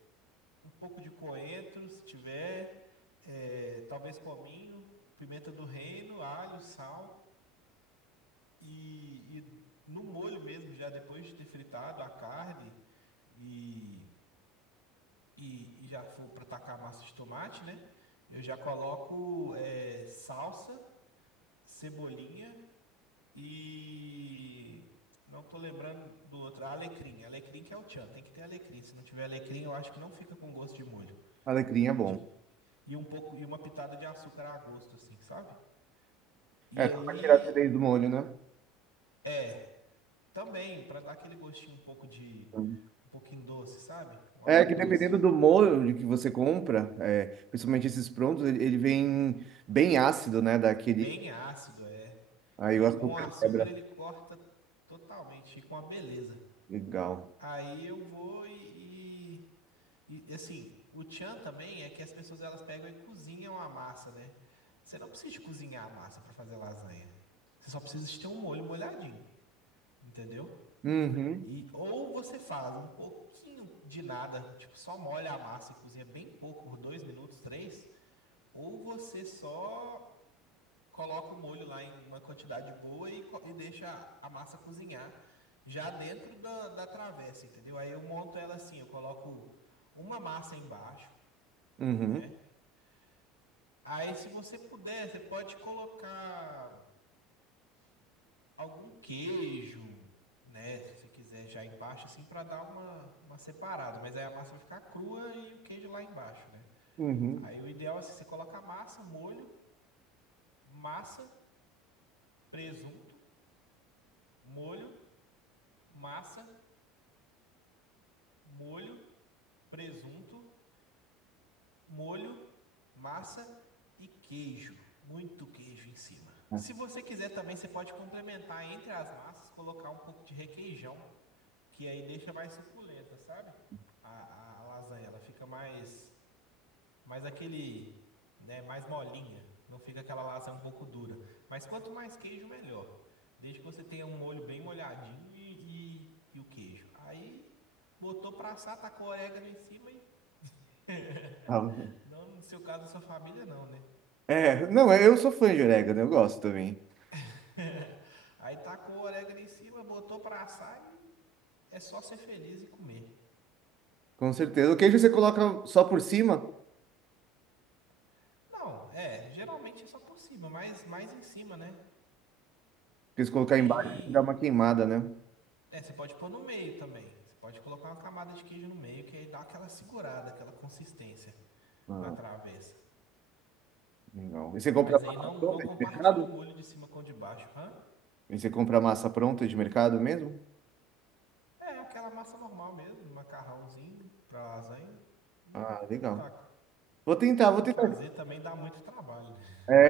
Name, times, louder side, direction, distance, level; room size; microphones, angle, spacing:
voice 1, 0.8-2.7 3.2-4.9 5.2-7.1 8.6-9.6 9.9-12.7 13.3-14.1 15.4-20.8 21.7-22.6 23.3-24.8 25.3-31.1 32.0-32.2 32.9-35.5 36.7-37.5 39.2-39.6 40.3-42.5 43.1-45.1 50.9-52.2 52.7-54.4 54.9-56.4 57.4-59.4 60.1-67.1 67.6-69.2 70.0-70.5 71.4-77.8 78.5-80.0 80.9-89.4 89.9-91.1 92.0-92.3 93.8-96.8 98.6-100.1 100.4-106.6 107.4-109.5 110.6-111.3 112.5-113.2 114.4-114.9 115.9-116.5 118.4-119.0 119.7-120.5 121.9-122.4 122.9-123.5 124.0-131.0 131.7-133.5 134.0-136.1 137.0-137.9 138.4-142.9 143.4-146.1 146.3-147.5 148.0-150.0 150.4-150.5 150.9-151.3 151.7-153.8 157.1-161.0 161.7-163.1 168.5-171.8 173.5-174.2 175.7-177.1 177.4-181.3 181.6-181.7 182.0-182.7 184.8-187.8 191.6-195.0 195.4-195.8 196.1-196.3 197.8-199.8, right 1 dB, 90° left, 5.1 m, -44 dB
voice 2, 31.5-32.2 36.8-36.9 37.2-38.3 42.5-42.8 44.5-51.0 52.6-53.1 53.4-53.6 56.7-57.3 70.8-71.4 91.8-92.2 107.0-107.5 126.5-126.6 151.5-151.9 154.3-156.8 164.2-166.5 173.2-175.1 181.9-182.2 184.1-185.0 185.4-185.6 186.0-186.2 188.3-190.4 195.5-196.2 197.1-197.9 199.7-199.8, right 9 dB, 40° right, 1.0 m, -26 dB
22.0 x 18.5 x 9.4 m
figure-of-eight pair, 70°, 0 cm